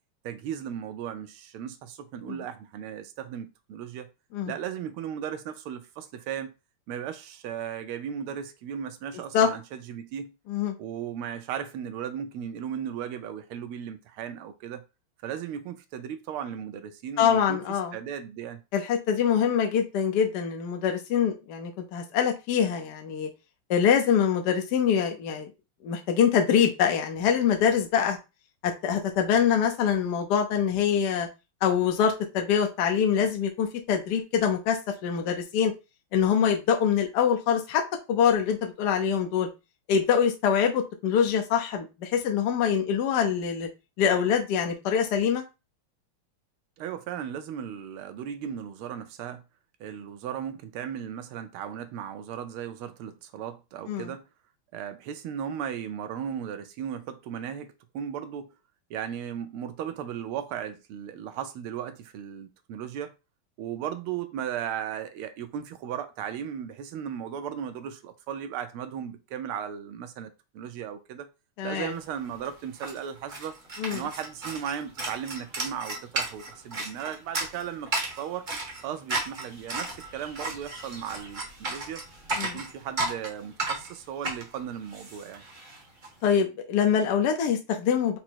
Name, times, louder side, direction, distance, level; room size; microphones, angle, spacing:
voice 1, 0.2-4.1 4.5-6.5 6.9-10.3 10.8-14.8 15.2-18.6 46.8-49.4 49.8-54.3 54.7-58.5 58.9-63.1 63.6-71.3 71.6-73.6 73.9-78.5 78.8-82.0 82.4-85.4, right 9 dB, 85° right, 1.5 m, -36 dB
voice 2, 17.2-17.9 18.7-23.3 23.7-25.5 25.8-28.2 28.6-31.3 31.6-35.7 36.1-37.8 38.1-39.5 39.9-43.7 44.0-45.4 53.9-54.1 71.6-71.9 73.8-74.0 82.4-82.6 86.2-88.2, left 8 dB, 75° left, 1.0 m, -24 dB
sound 1, 71.9-72.0 72.2-86.1, right 3 dB, 30° right, 1.0 m, -34 dB
5.1 x 2.0 x 4.4 m
omnidirectional pair, 2.4 m